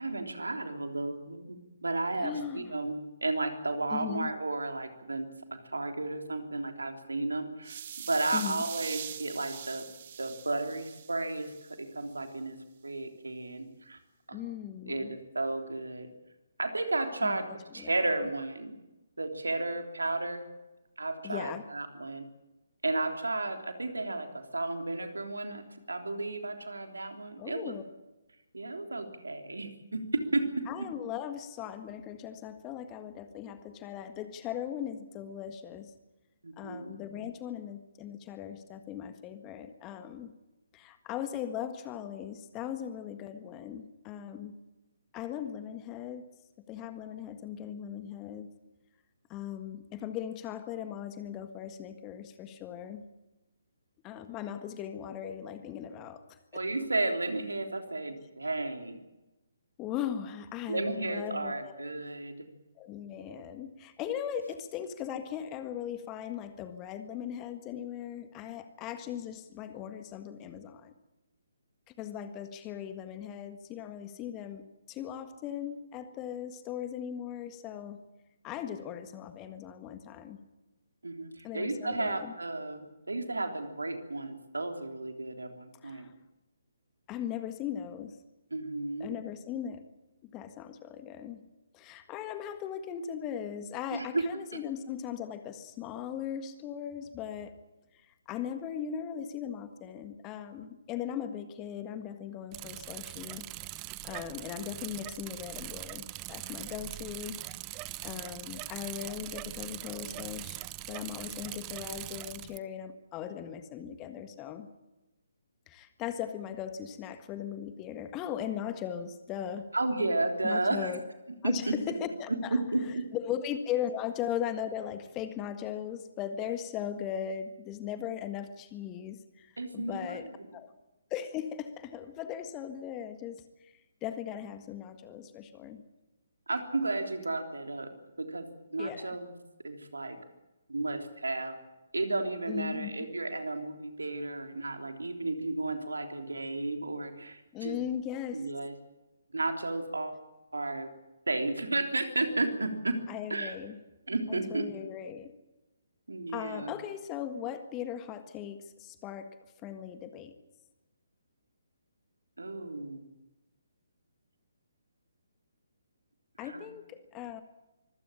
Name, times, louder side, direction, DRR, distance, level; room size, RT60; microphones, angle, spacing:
voice 1, 0.0-7.8 8.1-9.9 10.2-11.5 11.8-12.6 12.8-14.0 14.3-14.4 14.9-16.1 16.6-17.5 17.7-18.8 19.2-20.4 21.0-22.3 22.8-27.7 28.5-30.4 30.8-30.9 36.4-37.0 56.5-59.0 60.7-62.5 81.0-86.1 88.5-89.2 93.9-94.2 119.7-120.9 121.4-121.7 122.5-123.0 129.6-130.4 136.5-137.9 138.2-139.3 139.6-140.2 140.7-141.6 141.9-147.8 148.3-148.7 149.3-150.2 150.5-150.9 151.3-153.0 153.3-153.5 154.1-154.6 156.1-156.7 162.4-163.1 166.4-166.6, right 2 dB, 75° right, 5 dB, 3.4 m, -33 dB
voice 2, 2.2-2.7 3.9-4.3 8.3-8.6 14.3-15.2 17.2-17.4 17.7-18.1 21.2-21.7 27.4-27.8 30.7-35.9 36.6-40.3 40.7-44.5 45.1-46.3 46.7-48.5 49.3-53.0 54.0-56.6 59.8-61.9 62.8-70.9 72.0-74.6 74.9-78.0 78.4-80.4 81.4-82.3 85.8-86.1 87.1-88.2 89.0-89.8 90.2-91.4 91.7-97.6 98.3-103.4 104.0-107.4 108.0-114.7 115.7-119.7 120.4-121.0 121.4-122.6 123.1-130.7 131.1-133.7 134.0-135.8 138.8-139.1 142.5-142.9 147.5-148.5 153.1-153.8 154.3-155.3 156.3-160.3 166.4-167.4, left 9 dB, 20° left, 10 dB, 1.7 m, -38 dB
sound 1, 7.6-11.7, right 9 dB, 40° right, 1.3 m, -42 dB
Bicycle, 102.5-112.6, right 19 dB, 20° right, 0.8 m, -42 dB
24.5 x 16.5 x 8.7 m, 1.0 s
figure-of-eight pair, 140°, 0 cm